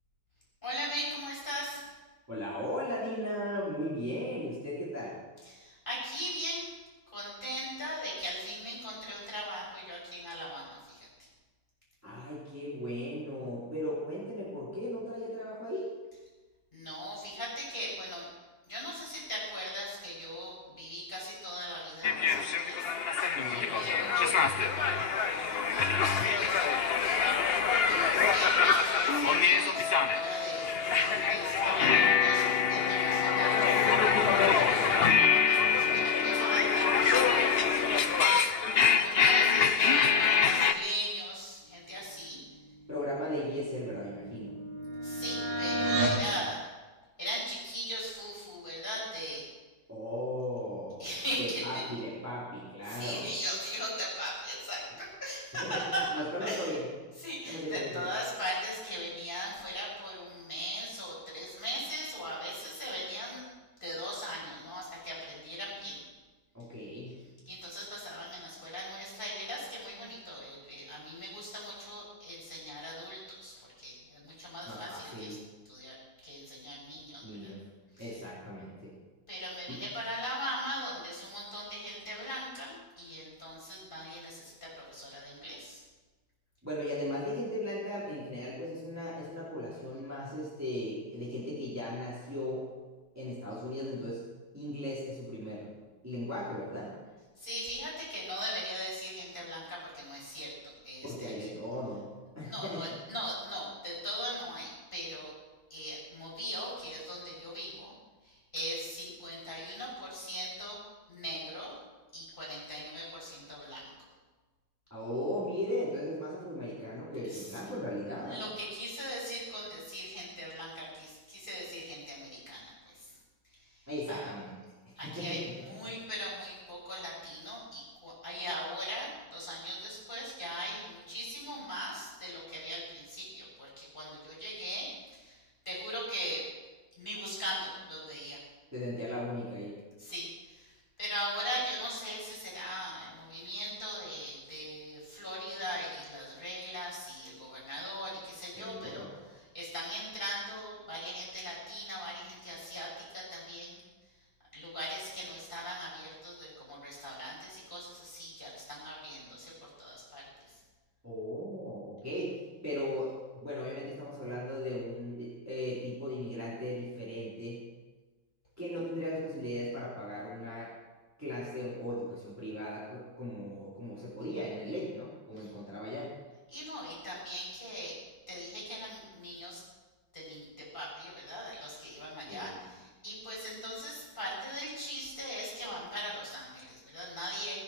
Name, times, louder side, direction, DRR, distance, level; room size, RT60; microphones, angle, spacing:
voice 1, 0.6-1.9 5.4-6.7 7.1-11.3 16.7-18.2 18.7-27.2 27.8-33.9 34.4-42.6 45.0-46.6 47.2-49.5 51.0-51.8 52.9-56.1 56.4-56.8 57.2-63.4 63.8-66.0 67.5-75.4 75.7-75.9 76.2-77.5 77.9-78.2 79.3-85.8 97.4-101.5 102.4-105.3 105.7-107.9 108.2-110.8 111.1-111.7 112.1-113.9 117.2-117.6 118.3-123.1 123.6-124.3 125.0-136.5 137.0-138.4 140.0-149.0 149.5-153.8 154.5-159.5 159.8-160.6 176.5-177.9 178.3-179.6 180.1-187.5, equal, 25° left, -5 dB, 7.4 m, -39 dB
voice 2, 2.3-5.2 12.0-15.9 23.4-24.1 27.8-28.3 34.6-35.1 42.9-44.6 49.9-53.3 55.6-55.8 56.1-56.9 57.5-58.1 66.5-67.2 74.7-75.4 77.2-77.6 78.0-78.9 79.7-79.8 86.6-92.7 93.1-94.2 94.5-95.7 96.0-96.9 101.0-102.9 114.9-118.4 123.9-124.6 125.0-125.5 138.7-139.8 148.5-149.2 161.0-162.4 162.6-167.6 168.6-170.7 171.2-176.1 182.3-182.7, left 1 dB, 5° right, -9 dB, 4.4 m, -37 dB
sound 1, 22.0-40.7, left 6 dB, 60° left, 0.6 m, -26 dB
sound 2, 43.1-46.2, right 2 dB, 65° right, 4.6 m, -33 dB
20.0 x 10.5 x 6.1 m, 1.3 s
omnidirectional pair, 2.1 m